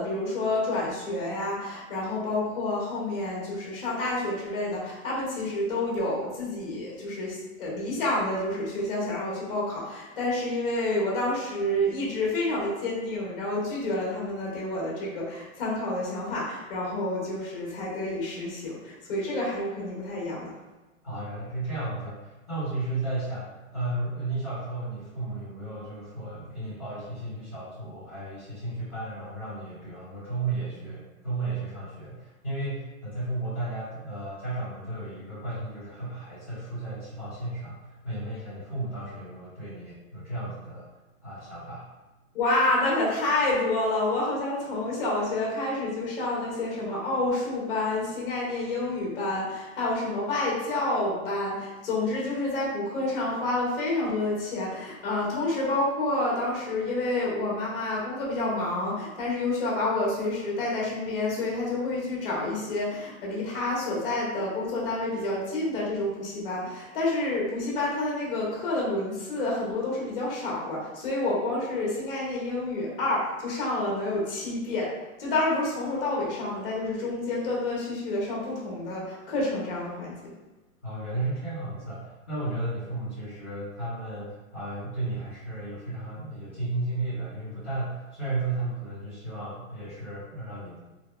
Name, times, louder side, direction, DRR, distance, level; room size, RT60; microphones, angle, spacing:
voice 1, 0.0-20.5 42.3-80.3, left 2 dB, 40° left, -4 dB, 1.0 m, -29 dB
voice 2, 21.0-37.8 38.0-40.9 41.2-41.9 80.8-90.8, right 2 dB, 5° right, -17 dB, 1.2 m, -34 dB
2.9 x 2.5 x 2.2 m, 1.1 s
hypercardioid pair, 175°, 41 cm